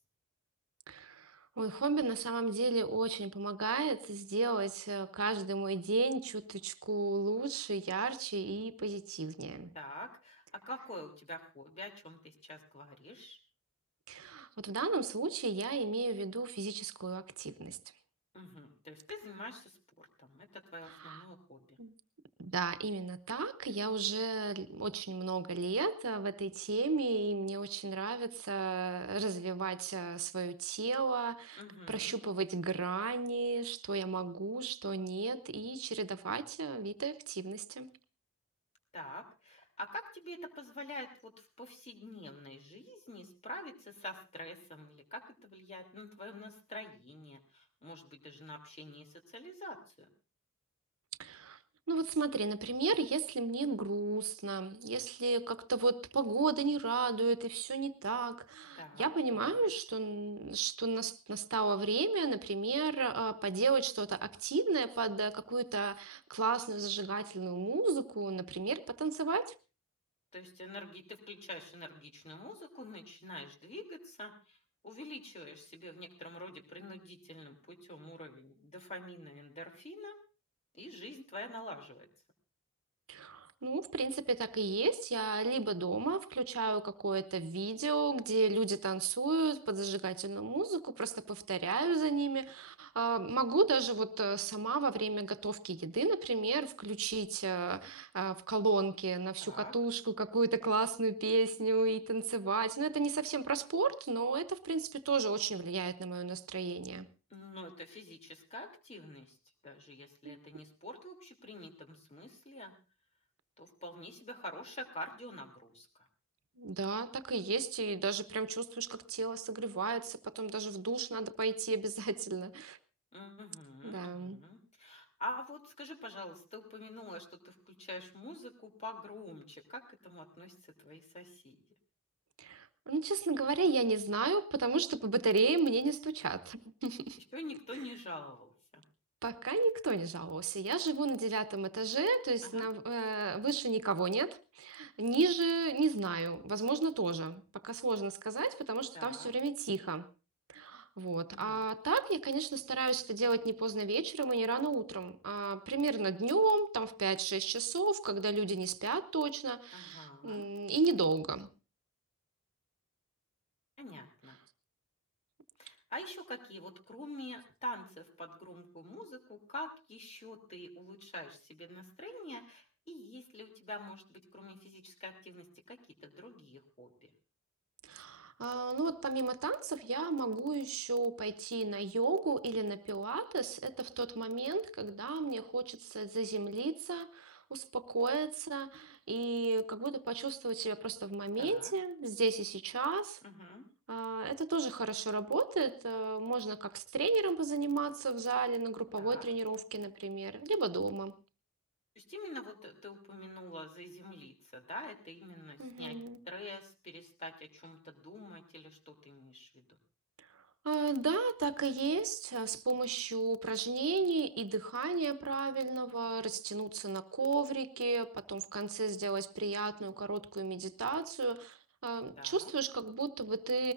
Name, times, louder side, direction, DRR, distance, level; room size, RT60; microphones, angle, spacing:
voice 1, 0.9-1.3 1.6-9.7 14.1-17.8 21.0-21.2 21.8-21.9 22.4-31.6 31.9-37.9 51.2-51.6 51.9-69.5 83.1-107.1 110.2-110.4 116.6-122.8 123.8-124.4 132.4-137.2 139.2-150.1 150.5-161.5 177.9-193.2 193.9-201.1 205.6-206.2 210.6-221.6 221.8-223.7, right 4 dB, 85° right, 12 dB, 1.1 m, -33 dB
voice 2, 9.7-13.4 18.3-21.8 31.6-32.2 38.9-50.1 58.8-59.7 70.3-74.6 74.8-80.2 80.7-82.1 99.4-99.7 107.3-109.4 109.6-112.7 113.6-116.0 123.1-131.6 137.3-138.8 142.4-142.7 148.9-149.3 151.3-151.6 159.7-160.5 163.8-164.4 165.6-176.9 191.4-191.7 193.2-193.7 199.0-199.3 201.9-205.9 206.2-209.8 222.2-222.5, left 1 dB, 30° left, 5 dB, 3.1 m, -47 dB
20.5 x 19.5 x 2.6 m, 0.33 s
head